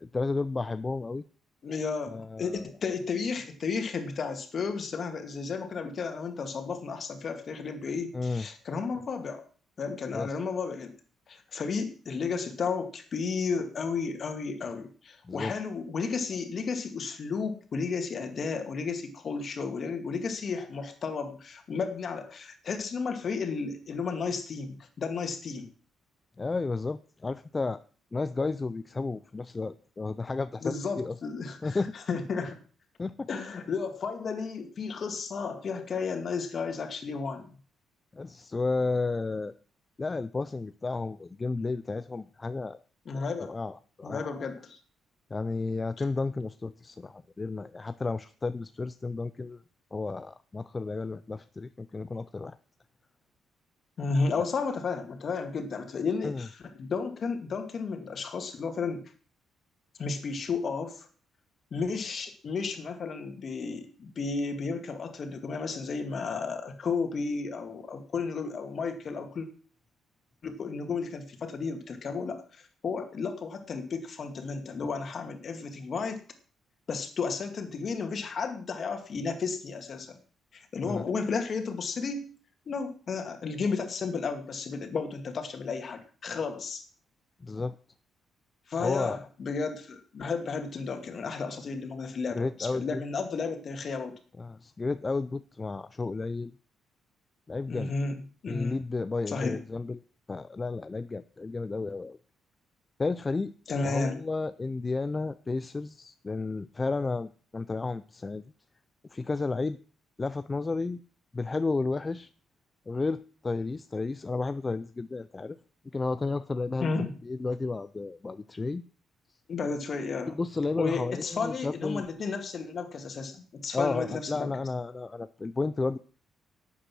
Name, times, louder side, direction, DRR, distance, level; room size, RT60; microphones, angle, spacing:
voice 1, 0.0-1.2 2.1-2.6 8.1-8.5 10.1-10.3 15.3-15.5 26.4-27.8 28.1-31.1 31.6-31.9 33.0-33.3 38.1-39.5 40.0-42.8 43.2-44.2 45.3-49.6 49.9-52.6 56.2-56.5 80.9-81.0 87.4-87.8 88.8-89.2 92.3-93.0 94.4-96.5 97.5-97.9 98.5-100.0 100.3-102.2 103.0-103.5 103.8-108.4 109.1-109.8 110.2-111.0 111.3-112.3 112.9-115.6 115.9-118.8 120.3-122.1 123.7-126.0, left 3 dB, 25° left, 12 dB, 0.5 m, -32 dB
voice 2, 1.6-9.4 9.8-10.9 11.3-25.7 30.6-32.6 33.3-37.5 43.1-43.5 44.0-44.8 54.0-59.0 60.0-61.1 61.7-69.5 70.4-76.2 76.9-80.2 80.5-82.3 82.7-86.8 88.7-94.2 97.7-98.8 99.3-99.6 103.7-104.2 116.8-117.1 119.5-120.4 120.8-124.5, left 5 dB, 50° left, 6 dB, 2.4 m, -33 dB
11.5 x 8.5 x 6.2 m, 0.41 s
cardioid pair, 90°, 0 cm